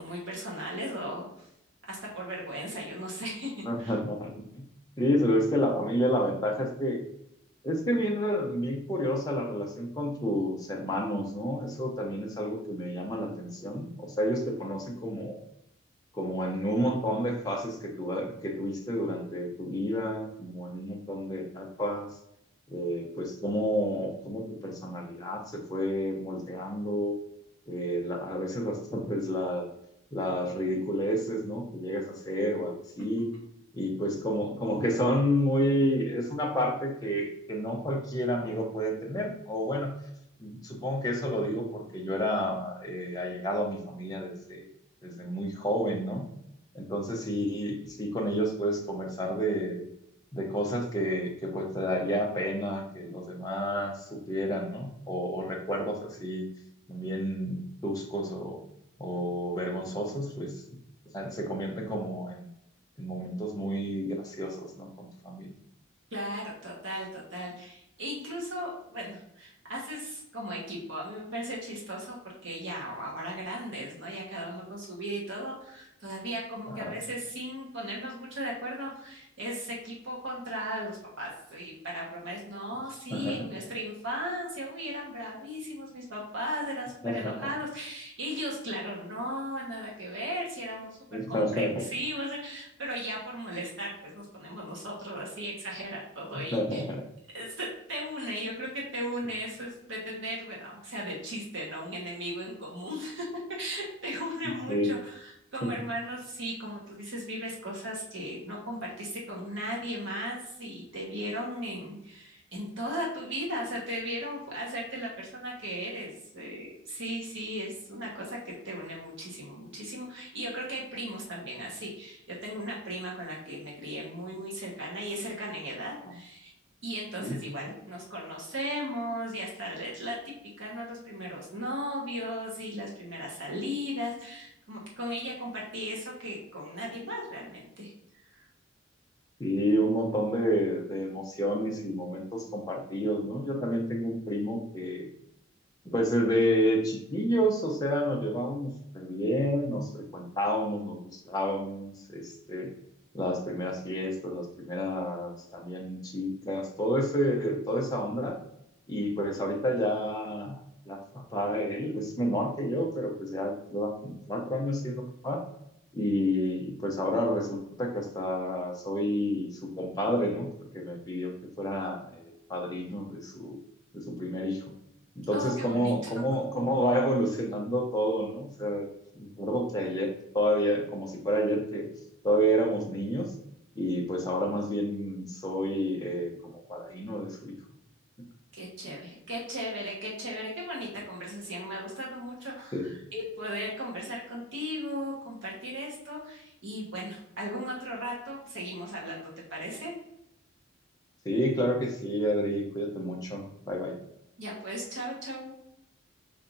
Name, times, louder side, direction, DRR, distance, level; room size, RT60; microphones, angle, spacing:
voice 1, 0.0-1.5 1.9-3.5 3.8-4.0 66.1-72.2 72.4-91.0 91.3-96.8 97.3-103.3 103.6-126.5 126.8-137.9 138.3-138.5 175.3-175.9 188.5-199.9 204.4-205.5, equal, 75° right, -3 dB, 1.4 m, -37 dB
voice 2, 3.6-4.7 5.0-7.0 7.6-15.4 16.1-22.1 22.7-27.2 27.7-29.7 30.1-33.3 33.7-39.9 40.4-44.7 45.0-46.3 46.7-49.9 50.3-56.5 56.9-58.6 59.0-60.5 61.1-62.5 63.0-65.5 76.7-76.9 83.1-83.5 87.0-87.5 91.1-91.7 96.3-97.0 104.7-104.9 105.6-105.7 127.2-127.4 139.4-145.1 145.8-152.7 153.1-158.4 158.9-160.5 160.9-165.4 165.9-173.6 173.9-174.6 175.2-178.9 179.1-181.9 182.2-183.3 183.7-187.6 192.7-192.9 201.2-204.0, equal, 20° left, 0 dB, 0.7 m, -30 dB
5.5 x 3.3 x 2.6 m, 0.77 s
head